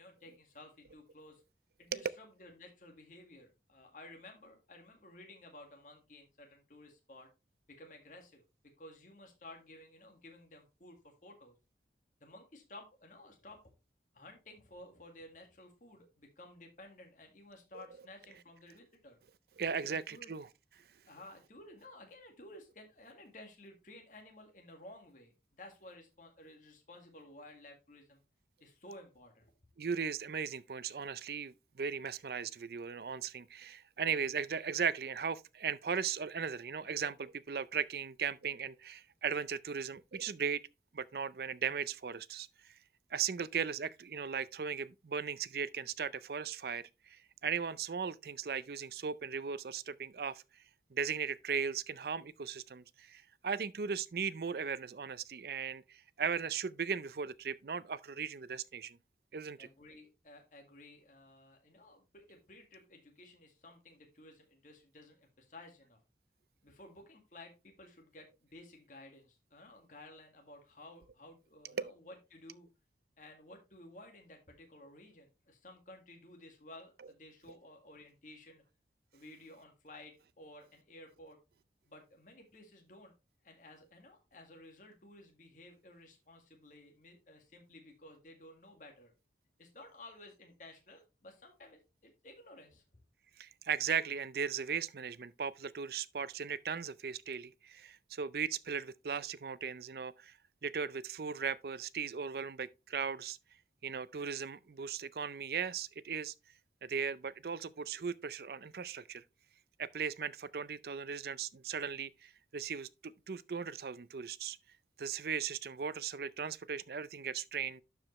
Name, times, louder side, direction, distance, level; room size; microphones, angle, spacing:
voice 1, 0.0-1.4 1.8-7.3 7.7-8.5 8.8-11.6 12.2-13.6 14.1-19.2 19.8-20.3 21.0-25.3 25.6-28.2 28.6-29.5 59.6-66.0 66.6-72.7 73.2-78.6 79.1-81.4 81.9-83.1 83.4-89.1 89.6-92.8, left 1 dB, 45° left, 1.8 m, -55 dB
voice 2, 19.6-20.5 29.8-40.6 40.9-42.7 43.1-50.4 50.9-59.0 59.3-59.7 71.8-71.9 93.4-100.4 100.6-103.4 103.8-106.3 106.8-109.2 109.8-114.6 115.0-117.8, right 6 dB, 60° right, 0.5 m, -37 dB
12.0 x 4.9 x 3.1 m
head